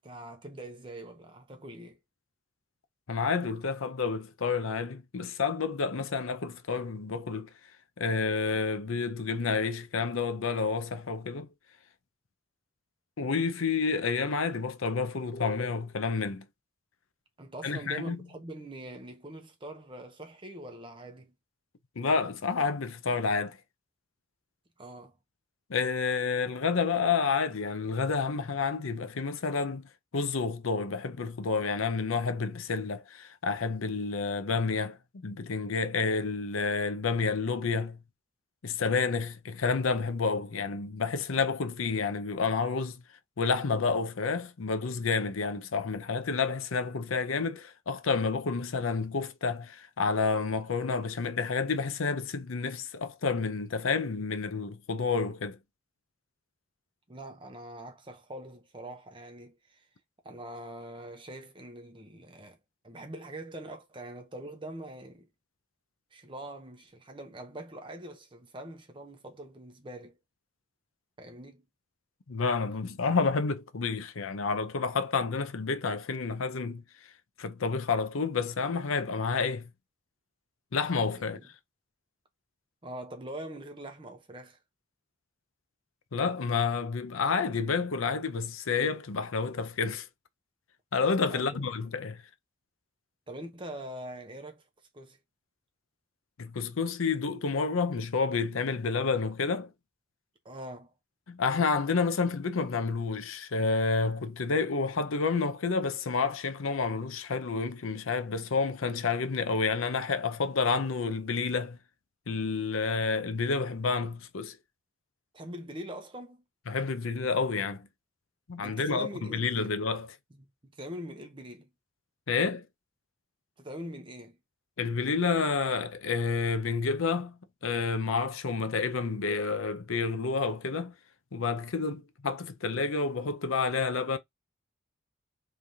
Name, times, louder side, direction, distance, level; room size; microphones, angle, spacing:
voice 1, 0.0-2.0 17.4-21.3 24.8-25.2 57.1-59.9 60.2-62.6 62.8-65.3 66.1-70.2 71.2-71.7 81.3-81.4 82.8-84.6 91.3-91.6 93.3-94.6 94.9-95.2 100.4-100.9 115.3-116.4 118.6-119.4 120.3-121.7 123.6-124.4, right 1 dB, 25° right, 0.7 m, -43 dB
voice 2, 3.1-7.5 8.0-11.5 13.2-16.4 17.6-18.2 22.0-23.6 25.7-29.8 30.1-38.0 38.6-43.0 43.4-55.6 72.3-76.8 77.4-79.7 80.7-81.4 86.1-90.1 90.9-92.2 96.4-99.7 101.3-111.8 112.3-114.6 116.7-117.8 118.5-120.1 122.3-122.7 124.8-130.9 131.3-134.2, left 4 dB, 90° left, 0.6 m, -29 dB
3.4 x 3.3 x 2.7 m
head